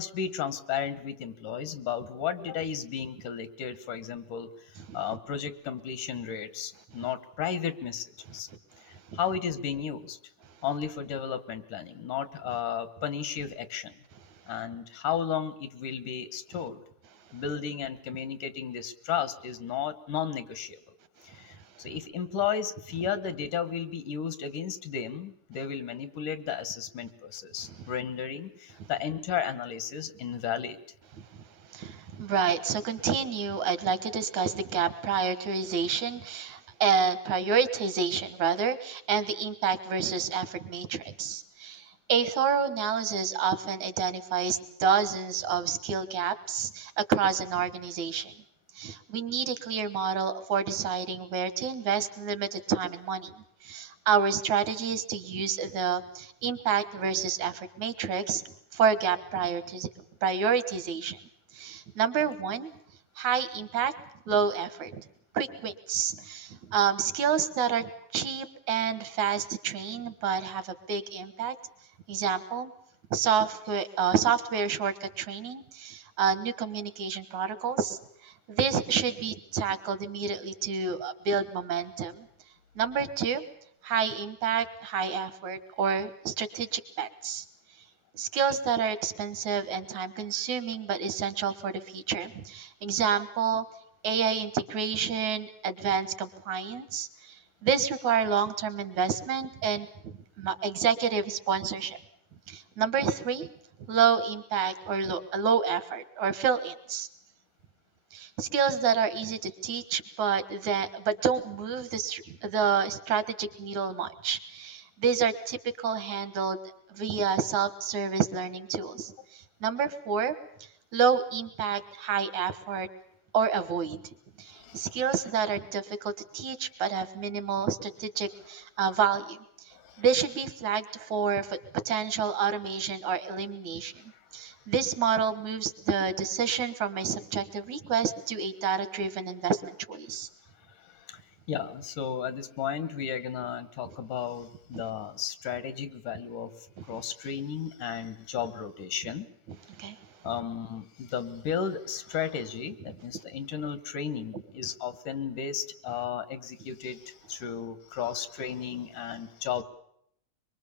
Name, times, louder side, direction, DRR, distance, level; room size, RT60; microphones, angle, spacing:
voice 1, 0.0-8.5 8.9-10.2 10.6-13.9 14.5-16.8 17.3-21.0 21.2-30.8 124.5-125.0 129.7-130.0 140.8-141.2 141.5-149.3 150.2-159.6, left 8 dB, 90° left, 14 dB, 3.0 m, -34 dB
voice 2, 31.7-48.3 48.8-53.3 53.6-58.4 58.7-59.9 60.2-61.2 61.5-62.7 63.2-63.9 64.3-65.0 65.3-71.5 72.1-72.7 73.1-82.3 82.8-83.5 83.8-87.5 88.2-93.6 94.0-97.4 97.6-102.0 102.5-103.5 103.9-107.1 108.1-116.6 116.9-120.4 120.9-122.9 123.3-124.0 124.4-129.4 130.0-131.6 131.9-133.9 134.3-140.3 146.9-147.0 149.8-150.0, right 6 dB, 70° right, 13 dB, 2.8 m, -29 dB
24.5 x 23.5 x 7.1 m, 0.72 s
omnidirectional pair, 3.5 m